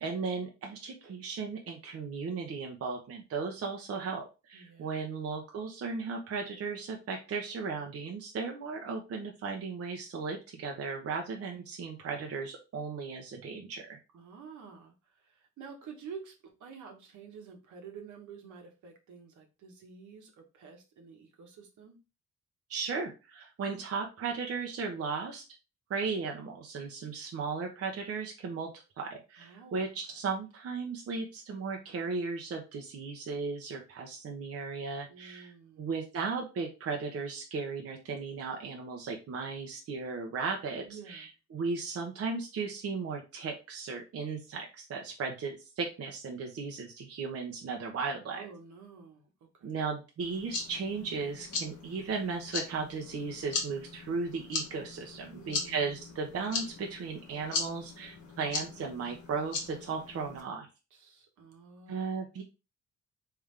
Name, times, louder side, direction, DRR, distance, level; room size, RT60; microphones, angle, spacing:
voice 1, 0.0-14.0 22.7-25.4 25.9-28.7 29.0-48.4 49.6-60.7 61.9-62.4, right 4 dB, 50° right, 2 dB, 0.8 m, -36 dB
voice 2, 4.5-5.3 14.1-22.0 29.4-29.9 35.1-35.9 40.8-41.3 48.3-49.7 55.3-55.8 60.9-62.1, right 6 dB, 75° right, 3 dB, 1.2 m, -49 dB
sound 1, 50.2-60.4, left 4 dB, 75° left, 1.1 m, -39 dB
3.6 x 3.4 x 3.3 m, 0.30 s
cardioid pair, 90°, 30 cm